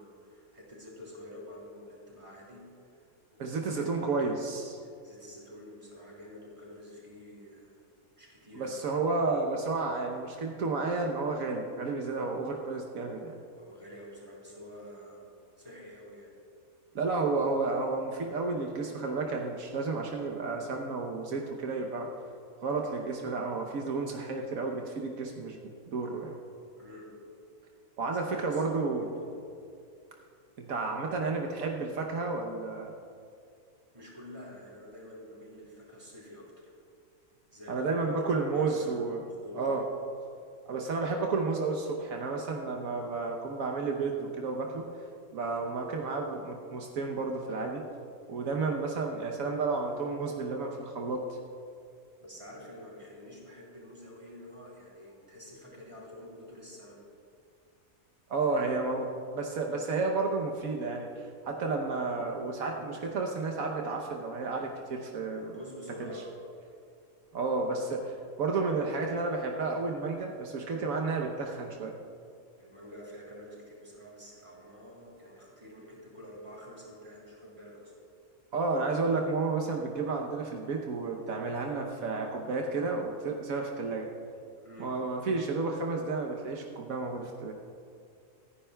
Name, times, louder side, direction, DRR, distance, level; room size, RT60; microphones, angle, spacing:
voice 1, 0.0-3.0 3.3-4.4 4.8-7.8 8.2-9.0 13.6-15.3 15.6-16.3 26.8-27.1 28.1-29.1 33.9-36.7 37.5-39.7 52.2-57.0 58.5-58.7 65.4-66.4 72.6-78.0 84.6-84.9, left 1 dB, 20° right, -5 dB, 3.4 m, -48 dB
voice 2, 3.4-4.8 8.6-13.4 16.9-22.1 22.6-25.6 25.9-26.3 28.0-29.1 30.6-32.9 37.7-39.2 39.6-39.8 40.7-44.8 45.3-47.9 48.3-51.2 58.3-59.1 59.3-65.4 66.0-66.1 67.3-71.9 78.5-84.1 84.8-87.5, right 3 dB, 80° right, 1 dB, 1.3 m, -31 dB
27.0 x 10.0 x 2.3 m, 2.4 s
omnidirectional pair, 1.4 m